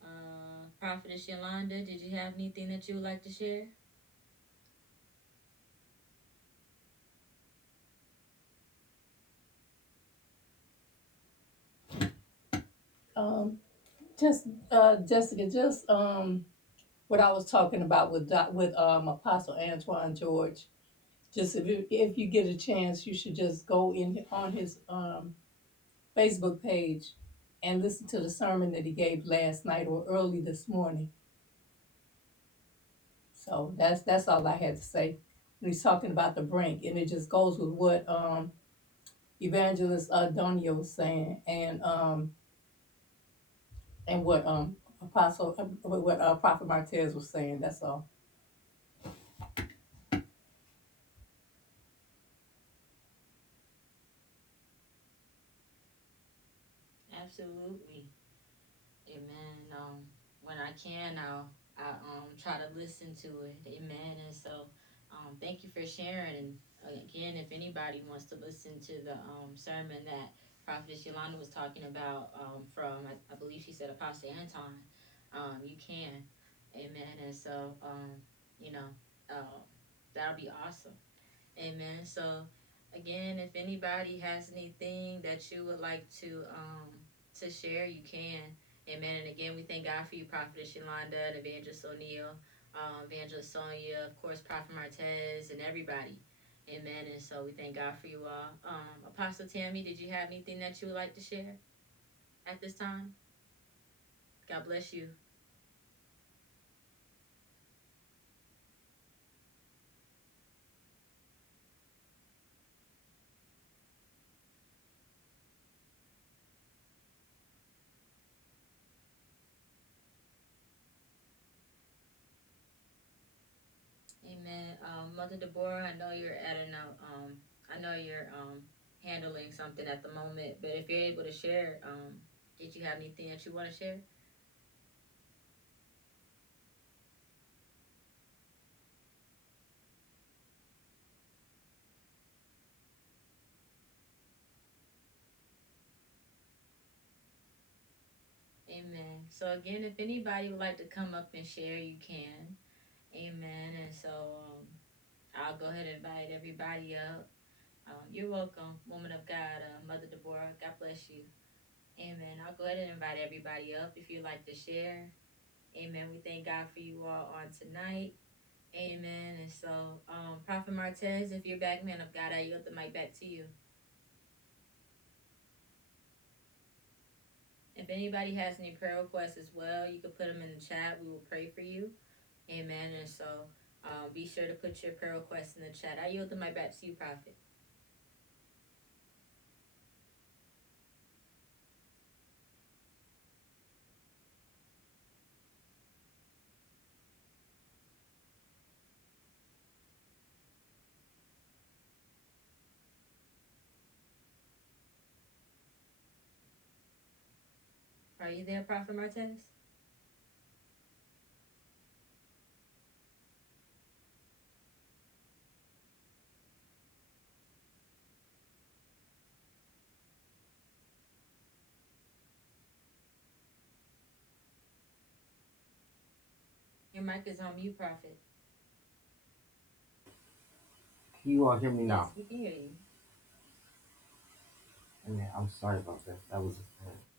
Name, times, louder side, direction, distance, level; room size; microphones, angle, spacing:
voice 1, 0.0-3.7 57.1-58.1 59.1-60.1 60.4-61.5 61.8-76.2 76.7-78.2 78.6-78.9 79.3-79.6 80.1-81.0 81.6-82.5 82.9-87.0 87.3-88.5 88.9-101.6 102.4-103.1 104.5-105.1 124.2-127.4 127.7-128.7 129.0-132.2 132.6-134.0 148.7-152.8 153.1-154.8 155.3-157.2 157.8-161.3 162.0-165.1 165.7-168.1 168.7-173.5 177.8-181.9 182.5-183.5 183.8-187.2 208.2-209.4 226.9-228.1 231.8-232.8, right 2 dB, 50° right, 0.9 m, -42 dB
voice 2, 13.2-13.6 14.0-16.4 17.1-20.5 21.3-25.3 26.2-27.1 27.6-31.1 33.5-35.1 35.6-38.5 39.4-42.3 44.1-44.7 45.1-48.0 49.0-49.2, left 2 dB, 25° left, 0.8 m, -29 dB
voice 3, 231.2-232.1 235.0-237.0, left 1 dB, 10° right, 0.7 m, -33 dB
2.4 x 2.1 x 3.3 m
head